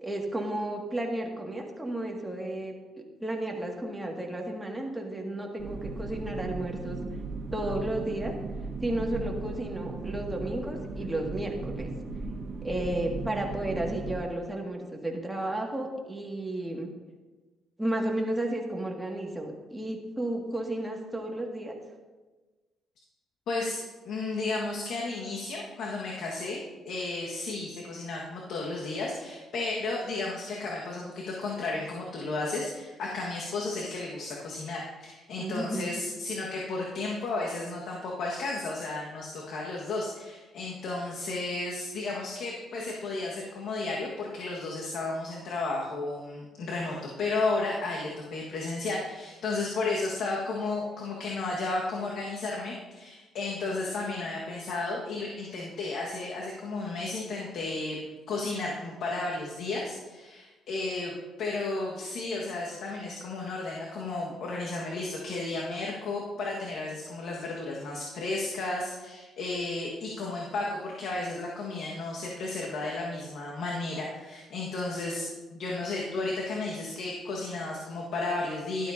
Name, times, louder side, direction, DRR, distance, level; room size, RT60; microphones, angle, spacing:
voice 1, 0.0-7.0 7.5-8.3 8.8-11.9 12.6-16.9 17.8-21.7 35.4-35.9, right 1 dB, 10° right, 0 dB, 2.1 m, -33 dB
sound 1, 5.6-14.3, right 3 dB, 55° right, 1.8 m, -37 dB
voice 2, 23.5-58.0 58.3-61.1 61.4-78.9, left 3 dB, 70° left, -3 dB, 1.6 m, -33 dB
12.0 x 12.0 x 2.8 m, 1.2 s
cardioid pair, 75°, 0 cm